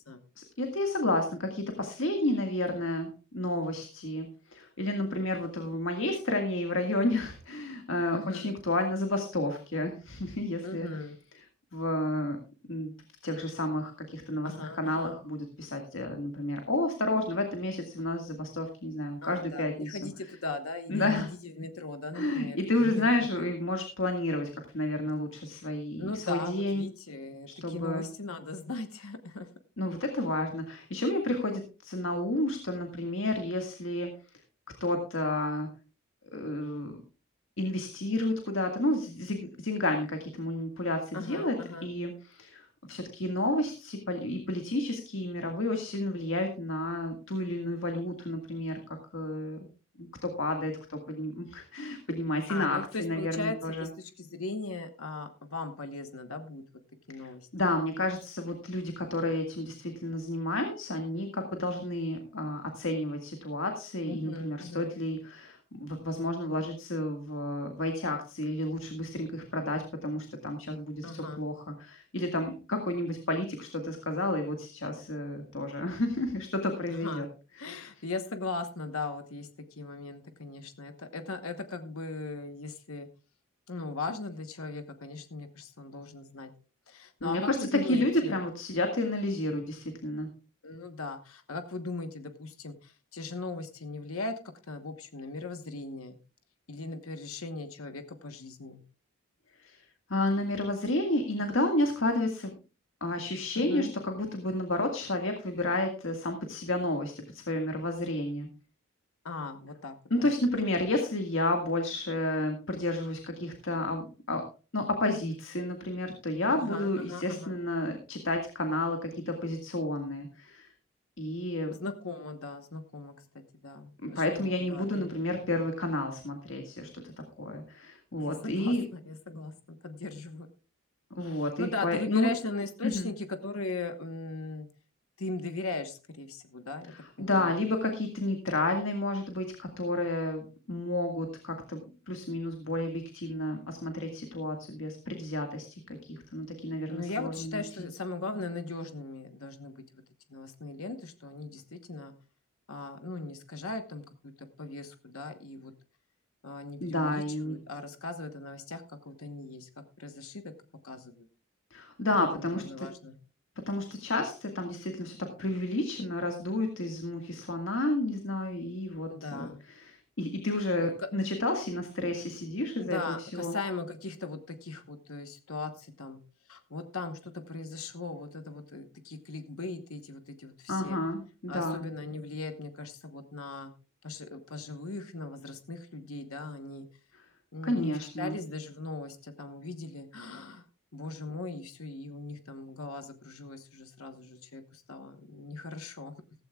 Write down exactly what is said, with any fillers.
Это я согласна. Какие-то последние, наверное, новости или, например, вот в моей стране и в районе, э, очень Мгм. актуальны забастовки. Если Мгм. в, м, в тех же самых каких-то новостных Ага, каналах ага. будут писать, э, например: "О, осторожно, в этом месяце у нас забастовки, не знаю, А, каждую да, не пятницу". ходите туда, да, или Да. не идите в метро, да, например. И ты уже знаешь, и можешь планировать как-то, наверно, лучше свои Ну свой да, вот день, видите, такие чтобы новости надо знать. Ну, вот это важно. Еще мне приходится на ум, что, например, если кто-то, э, инвестирует куда-то, ну, с з с деньгами какие-то манипуляции Ага, делает, ага. и всё-таки новости поли и политические, и мировые очень сильно влияют на ту или иную валюту, например, как, э, кто падает, кто подним поднимается. И А, на ну, то акции, есть, наверно, получается, это с тоже. точки зрения, а, вам полезно, да, будут вот такие новости? Да, мне кажется, вот люди, которые этим действительно занимаются, они как бы должны, а, оценивать ситуации и, Мгм, например, стоит мгм. ли, в возможно, вложиться в в эти акции или лучше быстренько их продать, потому что там щас будет всё Ага. плохо. Или там какой-нибудь политик что-то сказал, и вот сейчас, э, тоже что-то Ага. произойдет. Я согласна, да, вот есть такие моменты, конечно. Это это это как бы, если, ну, важно для человека, конечно, мне кажется, он должен знать. Ну, а Мне как вы кажется, такие люди думаете прям вот сидят и анализируют, действительно. Ну да. А как вы думаете, допустим, те же новости не влияют как-то, в общем, на мировоззрение или, например, решение человека по жизни? А, на мировоззрение иногда у меня складывается ощущение, Мгм. что как будто бы, наоборот, человек выбирает, э, сам под себя новости, под своё мировоззрение. А, вот так вот, Ну, то да? есть, например, если я больше придерживаюсь каких-то, ам, а, ну, оппозиции, например, то я Ага, буду, ага, ага. естественно, читать каналы какие-то оппозиционные. И Знакомо, да, знакомо, кстати, да. м, поэтому Очень я не буду, популярные. например, Первый канал смотреть, э, что-то такое. Я Вот, согласна, и я согласна, поддерживаю. Вот, Ну и да, ты пое выбираешь, ну наверно, мгм. источники, которые, м, ты им доверяешь, скорее всего, да, я так Да, понимаю? либо какие-то нейтральные, может быть, которые могут как-то плюс-минус более объективно осмотреть ситуацию без предвзятостей каких-то. Ну, такие, наверно, Ну, я вот сложно считаю, что найти. самое главное, надежными должны быть вот эти новостные ленты, что они действительно, а, ну, не искажают там какую-то повестку, да, и вот, а, не Да, преувеличивают, и а рассказывают о новостях, как вот они есть, как произошли, так и показывают. Вот Да, это вот потому самое что важное. потому что часто там действительно всё так преувеличено, раздуют из мухи слона, не знаю, и вот, э, Да. и и ты Ну, уже ка начитался и на стрессе сидишь из-за этого Да, всего. касаемо каких-то вот таких вот, э, ситуаций, там, вот там что-то произошло, вот это вот, э, такие кликбейты, эти вот эти вот все. Ага, да. Особенно они влияют, мне кажется, вот на поши пожилых, на возрастных людей, да. Они не не Конечно. вчитались даже в новость, а там увидели: "Боже мой!" И всё, и у них там голова закружилась уже сразу же, человеку стало нехорошо.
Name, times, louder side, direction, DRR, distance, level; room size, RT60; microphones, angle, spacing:
voice 1, 0.4-11.1 11.7-12.4 12.7-12.9 13.2-20.0 20.9-21.3 22.1-26.9 27.5-28.1 29.8-34.1 34.8-35.7 36.3-37.0 37.6-41.6 41.8-49.6 50.0-53.9 57.1-77.3 77.6-77.9 87.2-90.3 99.6-99.8 100.1-102.5 103.0-108.5 110.1-114.5 114.7-120.7 121.2-121.7 124.0-127.1 127.4-128.9 131.2-132.3 132.8-133.1 137.2-141.8 142.1-147.9 156.8-157.5 161.7-162.9 163.7-173.5 180.7-181.8 187.6-188.4, left 1 dB, 65° left, 5 dB, 1.8 m, -31 dB
voice 2, 8.1-8.5 10.6-11.2 14.4-15.1 19.2-23.5 25.5-25.6 26.0-29.5 41.1-41.9 52.5-56.6 57.1-57.5 64.1-64.9 71.0-71.4 76.9-77.2 77.6-83.1 83.7-86.5 86.9-88.4 90.6-96.2 96.7-98.8 103.6-103.9 109.2-110.3 116.5-117.5 121.7-125.1 128.2-130.5 131.2-134.7 135.2-137.6 146.9-150.0 150.3-152.1 152.7-155.7 156.4-159.7 160.0-160.5 160.8-161.3 162.2-163.1 169.1-169.6 170.8-171.1 172.8-176.2 176.5-181.0 181.5-183.7 184.0-186.9 187.5-190.6 190.9-196.1, left 3 dB, 90° left, 8 dB, 1.2 m, -39 dB
15.5 x 15.5 x 2.3 m, 0.33 s
head